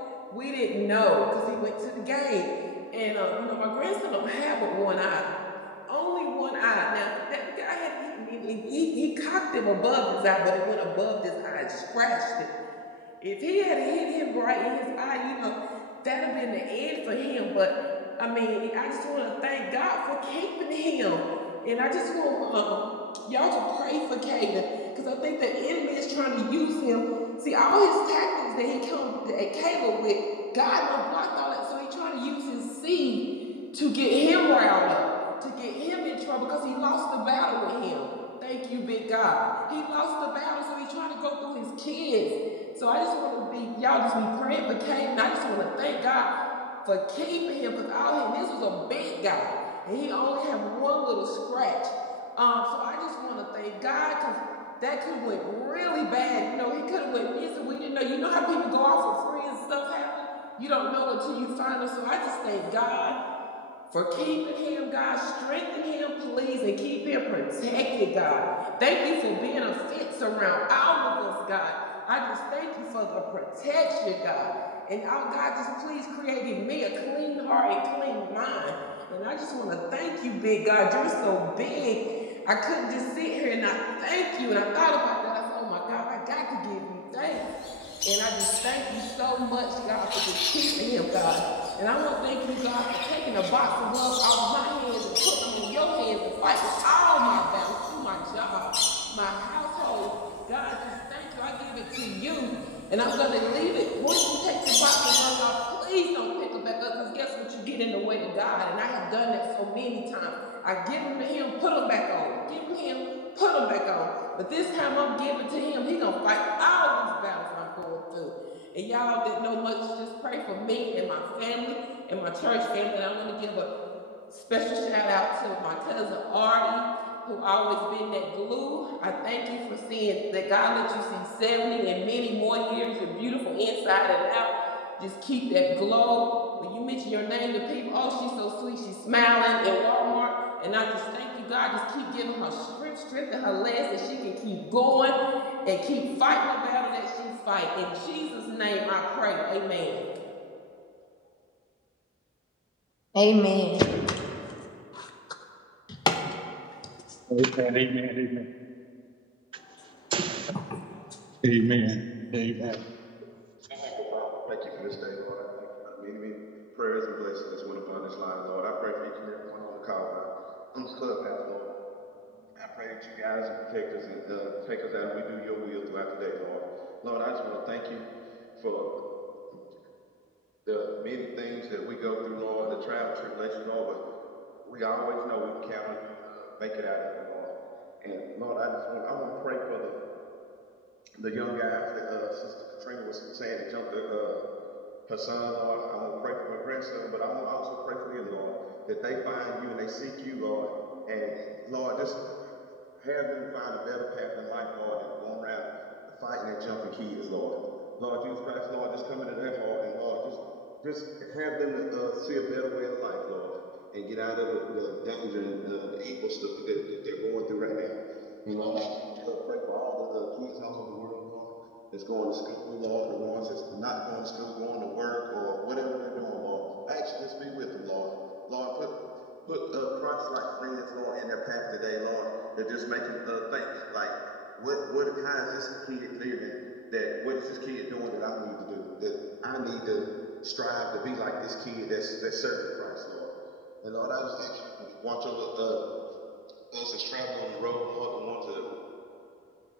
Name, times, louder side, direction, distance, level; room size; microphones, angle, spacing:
voice 1, 0.3-2.5 2.9-5.3 5.9-12.5 13.2-15.5 16.0-17.7 18.2-21.2 21.6-22.9 23.3-24.7 25.0-27.1 27.4-30.2 30.5-33.2 33.7-35.1 35.4-38.1 38.4-42.3 42.8-46.3 46.9-49.5 49.9-51.9 52.4-54.4 54.8-60.3 60.6-63.1 63.9-68.4 68.8-71.8 72.1-74.5 74.9-78.7 79.1-87.4 88.1-91.4 91.8-98.7 99.1-100.1 100.5-102.5 102.9-110.3 110.6-113.0 113.4-114.1 114.4-118.3 118.7-121.8 122.1-123.7 124.3-126.8 127.3-134.5 135.0-136.2 136.6-140.3 140.6-145.2 145.4-150.1, left 2 dB, 55° left, 0.8 m, -27 dB
sound 1, 87.3-94.6 94.9-95.8 96.3-99.2 99.7-105.7, left 5 dB, 70° left, 1.4 m, -31 dB
voice 2, 153.1-154.3 154.9-155.1 156.0-156.3 157.1-157.2 159.7-160.1 160.5-161.2, left 2 dB, 25° left, 0.7 m, -26 dB
voice 3, 157.3-158.5 160.1-160.6 161.4-162.0 162.3-162.8, right 3 dB, 30° right, 0.3 m, -26 dB
voice 4, 163.7-166.4 166.7-170.3 170.7-171.7 172.6-176.6 177.0-178.0 178.6-178.9 179.5-179.6 180.7-184.0 184.6-187.5 188.0-189.9 191.1-192.5 192.8-194.4 195.1-198.5 198.9-200.7 201.1-202.5 203.0-205.6 206.2-207.6 208.0-210.4 210.8-213.5 213.9-217.9 218.5-221.5 221.9-226.6 226.9-228.1 228.5-228.9 229.5-232.3 232.6-234.1 234.6-236.5 236.9-240.0 240.4-243.3 243.8-245.9 246.7-248.7, right 1 dB, 65° right, 1.0 m, -33 dB
13.0 x 5.5 x 8.9 m
head